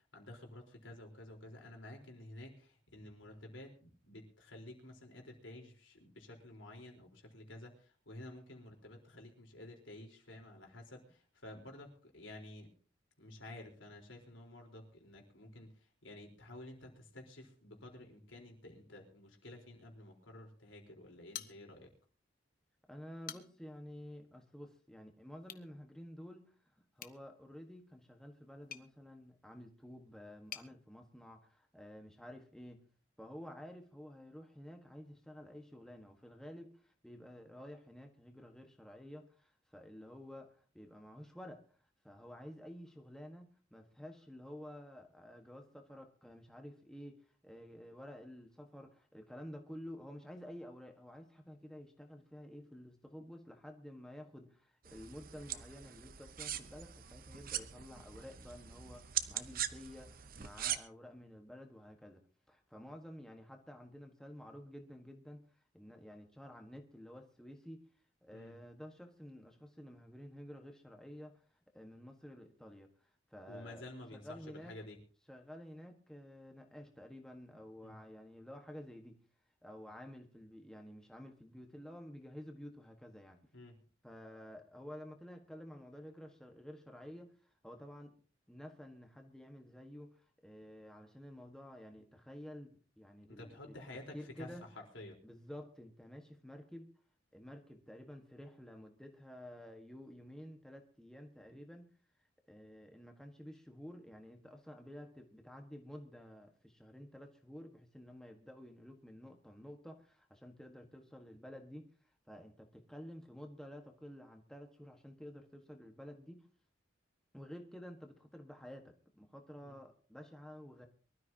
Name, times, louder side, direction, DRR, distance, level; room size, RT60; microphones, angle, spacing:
voice 1, 0.1-12.7 13.2-21.9 68.3-68.6 73.5-75.0 77.8-78.0 83.5-83.8 93.3-95.2 119.6-119.8, left 1 dB, 90° left, 1 dB, 4.2 m, -52 dB
sound 1, 21.3-22.1 22.5-22.6 23.0-23.8 25.4-25.7 27.0-30.7, left 10 dB, 50° left, 0.9 m, -51 dB
voice 2, 22.9-32.8 33.2-41.6 42.0-62.2 62.5-65.4 65.7-67.8 68.2-71.4 71.7-73.8 74.1-74.7 75.3-79.2 79.6-83.4 84.0-88.1 88.5-93.7 94.1-94.6 95.2-96.9 97.3-101.9 102.5-111.9 112.3-116.4 117.3-120.9, equal, 5° left, 3 dB, 1.4 m, -51 dB
sound 2, 54.8-60.8, right 10 dB, 50° right, 0.8 m, -42 dB
24.0 x 13.0 x 2.9 m, 0.40 s
head